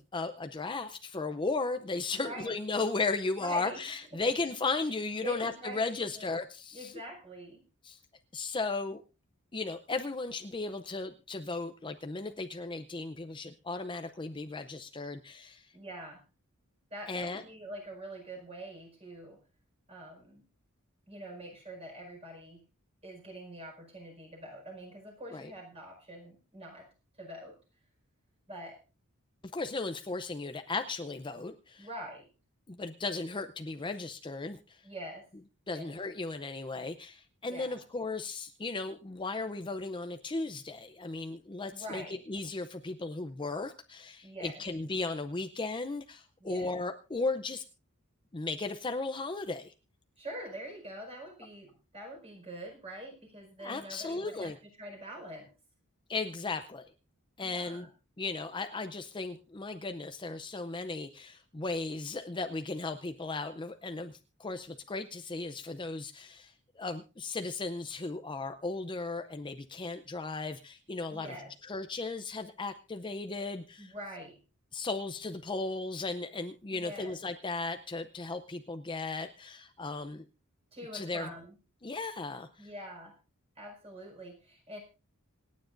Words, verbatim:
a a draft for a war, they certainly Right. know where you are. Right. They can find you, you They don't can have to track you register. down. Exactly. So, you know, everyone should be able to to vote, like, the minute they turn eighteen, people should automatically be registered. Yeah. That that would And be, like, a really good way to, um, you know, make sure that everybody is getting the opportunity to vote. I mean, 'cause of course you Right. have the option not to vote, but Of course, no one's forcing you to actually vote, Right. but it doesn't hurt to be registered. Yes. Doesn't Yes. hurt you in any way. And then, Yeah. of course, you know, why are we voting on a Tuesday? I mean, let's make it Right. easier for people who work. It Yes. can be on a weekend Yes. or or just make it a federal holiday. Sure, there you go. That would be that would be good, right? Because then nobody would have Absolutely. to try to balance. Exactly. And, Yeah. you know, I I just think, my goodness, there are so many ways that we can help people out. And of and of course, what's great to see is for those, um, citizens who are older and maybe can't drive, you know, a lot of Yes. churches have activated Right. Souls to the Polls and and, you know, things Yes. like that to to help people get, um, To to and their from. Yeah. Yeah, absolutely. And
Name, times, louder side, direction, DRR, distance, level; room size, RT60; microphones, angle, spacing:
voice 1, 0.0-6.9 7.8-8.0 8.3-9.0 9.5-15.7 17.1-17.4 25.3-25.5 29.5-31.9 32.7-34.8 35.7-47.6 48.3-49.7 53.6-54.6 56.1-56.9 57.4-57.9 58.2-71.3 71.6-73.9 74.7-80.2 80.9-81.3 81.8-82.7, left 3 dB, 20° left, 8 dB, 0.6 m, -36 dB
voice 2, 2.1-2.5 3.4-3.8 5.2-6.3 6.7-7.6 15.7-16.2 16.9-19.4 19.9-20.4 21.1-22.6 23.0-26.9 27.2-27.6 28.5-28.8 31.4-31.5 31.8-32.3 34.8-35.2 35.7-36.0 37.4-37.8 41.7-42.2 44.2-44.6 46.4-46.7 50.2-54.5 54.8-55.5 57.4-57.9 71.1-71.5 73.8-74.4 76.7-77.2 80.7-81.5 82.6-83.1 83.6-84.8, equal, 25° right, 1 dB, 4.8 m, -45 dB
27.0 x 9.5 x 2.6 m, 0.31 s
head